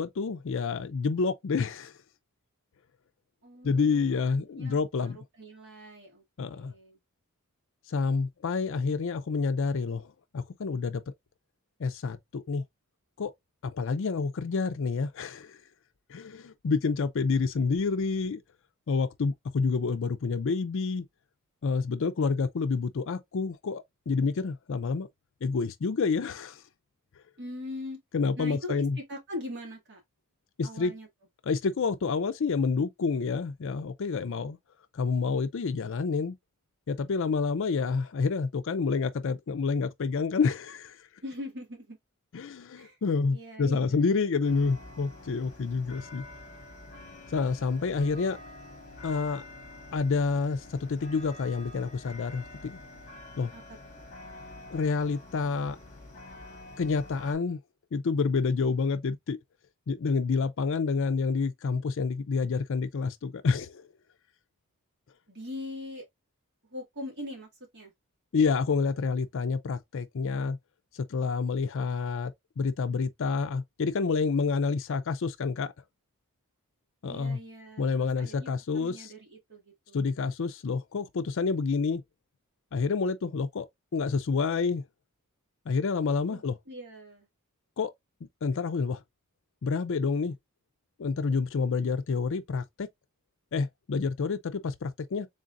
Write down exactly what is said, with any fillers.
Gua tuh ya jeblok deh. Jadi Oh, ya akhirnya drop-lah. baru kenilai, oke. Heeh. Sampai akhirnya aku menyadari, "Loh, aku kan udah dapet S satu nih, kok apalagi yang aku kejar nih ya?" Bikin capek diri sendiri, eee, waktu aku juga ba baru punya baby, eee, sebetulnya keluargaku lebih butuh aku, kok jadi mikir lama-lama egois juga ya. Mmm, Kenapa nah itu maksain istri Kakak gimana, Kak, Istri awalnya tuh? eee, istriku waktu awal sih ya mendukung ya, ya oke kayak mau kamu mau itu ya jalanin. Ya tapi lama-lama ya akhirnya tuh kan mulai nggak ketet mulai nggak kepegang kan. Heeh, Iya "Udah salah iya. sendiri," katanya. Oke oke juga sih. Sa sampai akhirnya, eee, ada satu titik juga, Kak, yang bikin aku sadar, titik, loh Apa tuh? realita kenyataan itu berbeda jauh banget ya ti di dengan di lapangan dengan yang di kampus yang di diajarkan di kelas tuh, Kak. Di hukum ini maksudnya? Iya, aku ngelihat realitanya, prakteknya, setelah melihat berita-berita, ah jadi kan mulai menganalisa kasus kan, Kak. Iya Heeh, iya, mulai terus menganalisa akhirnya Kakak kasus, menyadari itu gitu. studi kasus, "Loh kok keputusannya begini?" Akhirnya mulai tuh, "Loh kok nggak sesuai?" Akhirnya lama-lama, Oh, "Loh" iya. "kok" entar aku bilang, "Wah, berabe dong nih, entar ujung cuma belajar teori, praktek eh, belajar teori tapi pas prakteknya"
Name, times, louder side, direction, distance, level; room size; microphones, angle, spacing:
voice 1, 0.0-1.9 3.6-5.2 6.4-6.7 7.9-11.0 11.8-12.6 13.2-13.3 13.6-15.6 16.1-18.4 18.9-21.0 21.6-25.1 25.4-26.6 28.1-29.0 30.6-30.9 31.5-34.6 34.9-36.4 36.9-41.0 42.3-46.2 47.3-48.4 49.0-49.4 49.9-52.8 53.4-53.5 54.7-55.8 56.8-57.6 57.9-59.4 59.9-63.8 68.3-70.6 70.9-75.7 77.0-77.4 77.8-79.1 79.9-82.0 82.7-83.7 83.9-84.8 85.7-86.6 87.8-87.9 88.4-89.0 89.6-90.3 91.0-92.9 93.5-95.3, left 4 dB, 60° left, 0.4 m, -28 dB
voice 2, 3.4-7.0 27.4-28.0 28.4-28.8 29.1-30.0 30.6-31.1 41.2-42.0 42.8-43.0 43.3-44.1 53.5-53.6 65.3-66.0 66.7-67.5 67.7-67.9 77.0-80.0 86.3-87.3, left 1 dB, 50° right, 2.1 m, -42 dB
sound 1, 44.4-57.4, left 2 dB, 35° left, 1.7 m, -47 dB
3.8 x 3.8 x 2.5 m
head